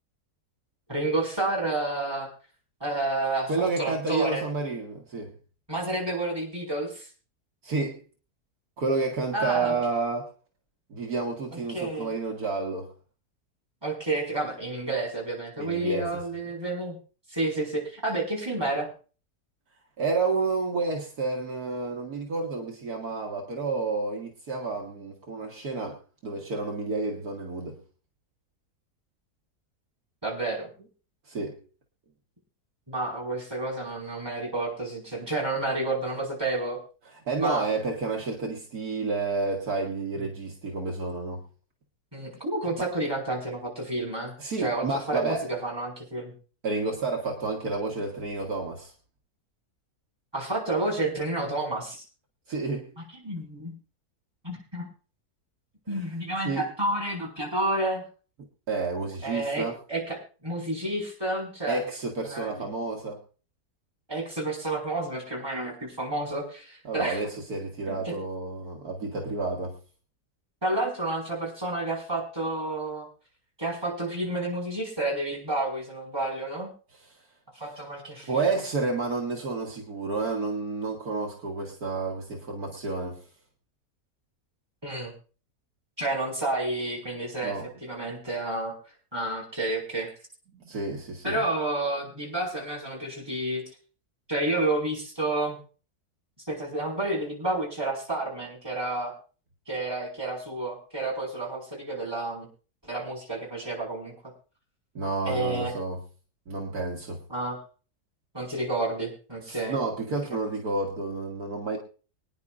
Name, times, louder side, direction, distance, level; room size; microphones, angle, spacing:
voice 1, 0.9-2.3 2.8-4.4 5.7-7.1 9.3-9.7 11.5-12.1 13.8-17.0 17.3-18.9 30.2-30.7 32.9-36.8 37.4-37.7 42.1-46.3 50.3-52.0 53.1-53.8 54.4-54.9 55.9-58.0 59.2-61.8 62.2-62.6 64.1-67.2 67.9-68.1 70.6-73.1 73.6-76.7 77.5-78.4 84.8-85.1 86.0-88.8 89.1-90.1 91.2-93.6 94.3-95.6 96.5-99.1 99.7-102.5 102.8-104.1 105.2-105.7 107.3-107.6 108.3-109.7, right 2 dB, 15° right, 5.2 m, -30 dB
voice 2, 3.5-5.3 7.6-8.0 8.8-10.3 10.9-12.9 15.6-16.1 20.0-26.0 26.2-27.8 31.3-31.6 37.3-41.4 42.8-42.9 44.4-45.5 46.6-48.9 52.5-52.9 56.4-56.7 58.7-59.8 61.7-63.2 66.9-69.8 78.3-83.2 87.4-87.6 90.7-91.4 105.0-106.0 106.5-107.2 109.4-111.8, right 3 dB, 70° right, 2.0 m, -30 dB
25.0 x 9.8 x 2.5 m
omnidirectional pair, 1.7 m